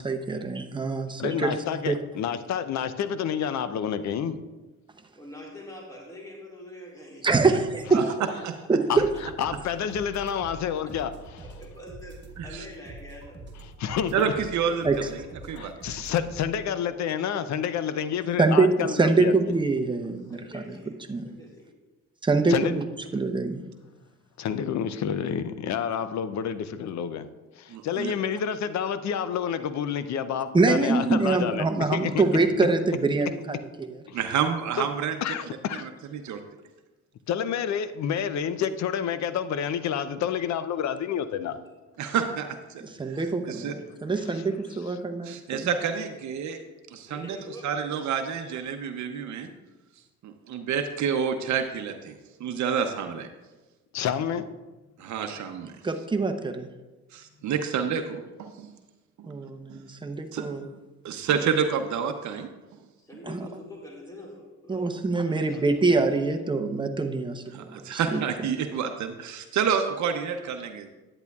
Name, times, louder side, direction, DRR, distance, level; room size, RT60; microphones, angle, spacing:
voice 1, 0.0-1.6 1.9-2.0 7.2-8.0 8.7-9.1 14.8-15.0 18.4-20.6 21.1-21.3 22.2-22.8 23.1-23.6 30.5-33.6 42.8-45.7 55.8-56.7 59.3-60.7 63.3-63.4 64.7-68.2, right 3 dB, 15° right, 6 dB, 0.7 m, -24 dB
voice 2, 1.2-4.4 8.9-11.1 11.4-11.5 13.8-14.1 15.5-19.3 22.5-22.8 24.4-27.3 27.6-31.7 31.9-32.2 34.1-34.2 34.8-34.9 35.2-35.9 37.3-41.6 43.1-43.2 44.1-44.4 53.9-54.5, left 8 dB, 65° left, 12 dB, 0.6 m, -29 dB
voice 3, 5.1-7.3 8.4-8.5 11.4-12.2 12.4-13.6 15.4-16.0 20.1-21.7 47.0-48.2 63.0-65.6, left 1 dB, 10° left, -3 dB, 2.0 m, -45 dB
sound 1, 8.9-16.7, right 2 dB, 35° right, 1.3 m, -45 dB
voice 4, 14.1-15.2 15.5-15.7 27.7-28.1 34.1-35.2 35.8-36.4 42.0-43.2 43.5-43.8 45.2-46.6 46.9-47.3 47.6-49.5 50.2-53.3 55.0-55.7 57.1-58.7 59.2-59.3 59.7-59.8 60.3-60.5 61.0-62.5 67.5-70.9, right 7 dB, 70° right, 6 dB, 0.7 m, -29 dB
10.5 x 8.8 x 2.3 m, 1.2 s
cardioid pair, 90°, 30 cm